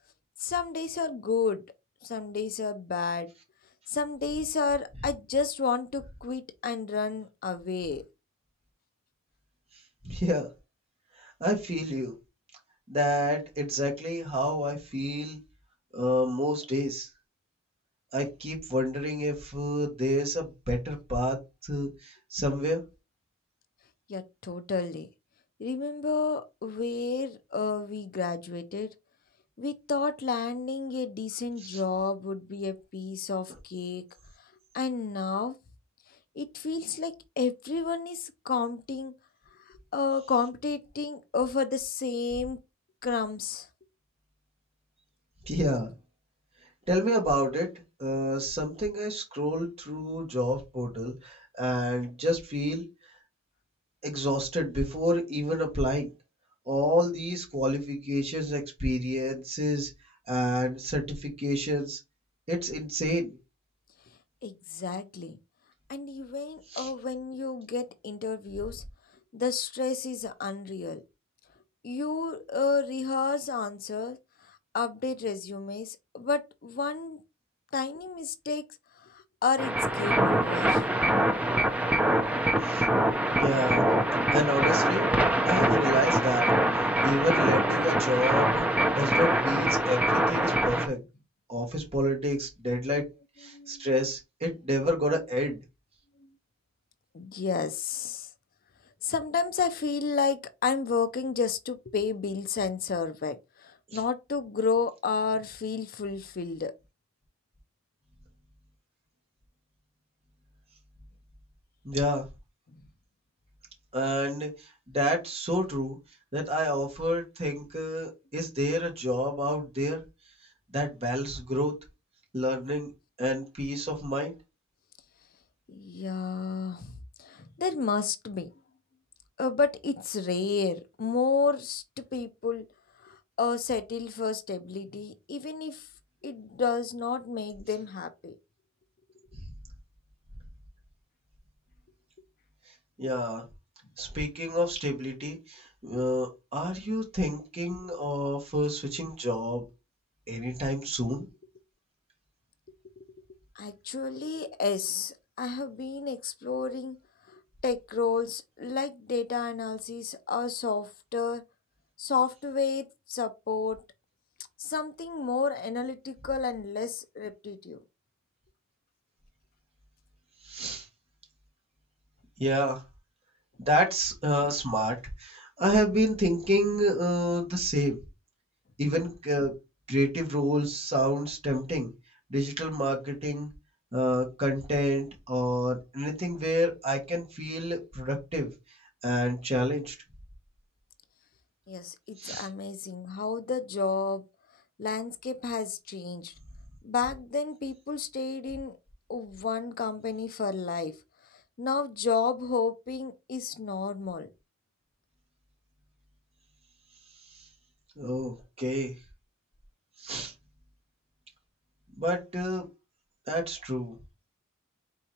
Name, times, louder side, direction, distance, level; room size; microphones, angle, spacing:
voice 1, 0.4-1.6 2.0-3.3 3.9-8.0 24.1-25.1 25.6-28.9 29.6-34.0 34.7-35.6 36.4-39.1 39.7-42.6 43.0-43.7 64.4-65.4 65.9-68.8 69.3-71.0 71.8-74.2 74.5-77.2 77.7-78.6 79.0-80.9 93.5-93.9 97.1-98.3 99.0-106.7 125.7-126.9 127.2-128.5 129.4-132.6 133.0-135.9 136.2-138.4 153.0-153.1 153.6-157.0 157.3-161.4 162.0-163.8 164.6-167.8 191.7-194.2 194.8-196.3 196.8-198.8 199.1-201.0 201.6-204.3, left 5 dB, 45° left, 0.5 m, -31 dB
voice 2, 10.0-10.5 11.2-12.1 12.9-15.4 15.9-17.1 18.1-22.8 45.5-45.9 46.9-47.7 48.0-52.8 54.0-56.1 56.7-59.9 60.3-62.0 62.5-63.3 66.7-66.9 82.6-82.8 83.3-83.8 84.3-85.1 85.5-86.5 87.0-88.7 88.9-91.0 91.5-93.0 93.4-95.6 103.9-104.0 111.8-112.2 113.9-116.0 116.3-120.0 120.7-121.7 122.3-122.9 123.2-124.3 143.0-143.5 144.0-149.6 150.3-151.3 170.4-170.9 172.4-172.8 173.7-178.0 178.8-179.5 179.9-181.9 182.3-183.5 183.9-188.5 189.0-189.9 192.2-192.5 208.0-208.9 210.0-210.3 212.0-212.6 213.3-214.0, equal, 30° right, 1.5 m, -29 dB
sound 1, 79.6-90.9, right 1 dB, 5° right, 0.6 m, -24 dB
4.6 x 3.9 x 2.8 m
head